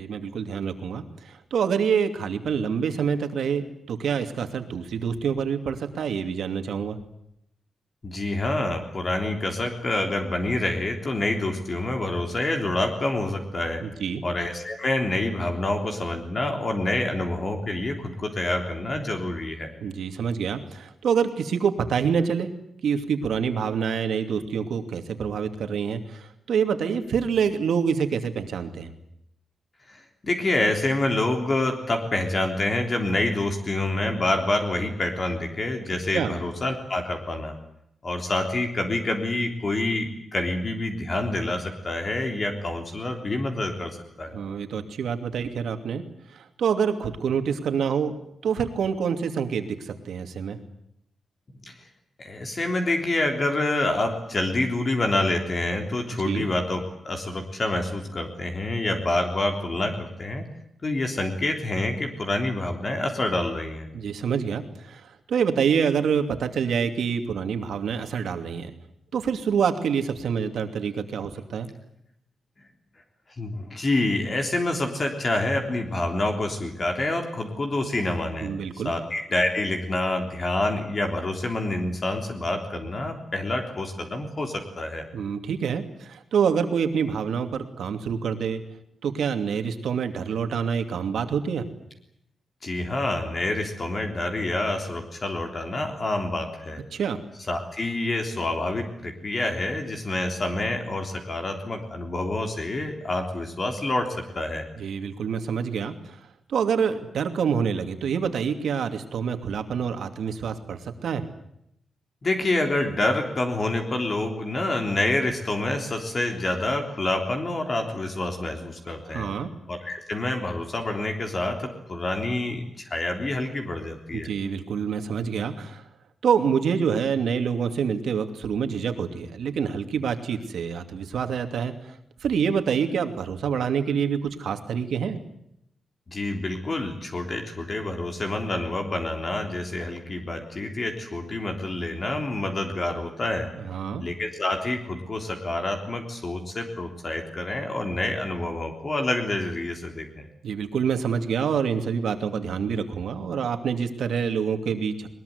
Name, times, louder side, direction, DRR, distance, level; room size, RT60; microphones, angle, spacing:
voice 1, 0.0-7.0 13.8-14.2 19.8-22.5 22.8-28.9 36.1-36.3 44.3-46.0 46.3-48.1 48.4-50.6 56.2-56.5 63.9-68.7 69.1-71.7 78.4-78.9 85.1-88.6 89.0-91.7 96.9-97.2 104.8-106.2 106.5-111.2 119.1-119.5 124.1-125.8 126.2-135.2 143.6-144.0 150.4-155.1, right 7 dB, 85° right, 7 dB, 2.7 m, -26 dB
voice 2, 8.0-13.8 14.2-19.7 29.9-30.0 30.2-37.5 38.0-43.9 44.2-44.3 51.7-51.8 52.2-60.4 60.8-63.9 73.4-78.5 78.8-85.1 92.6-96.8 97.5-104.7 112.2-119.3 119.7-124.3 136.1-143.5 144.0-150.3, left 2 dB, 35° left, 4 dB, 3.5 m, -27 dB
21.5 x 21.0 x 9.7 m, 0.76 s
wide cardioid pair, 140°, 0 cm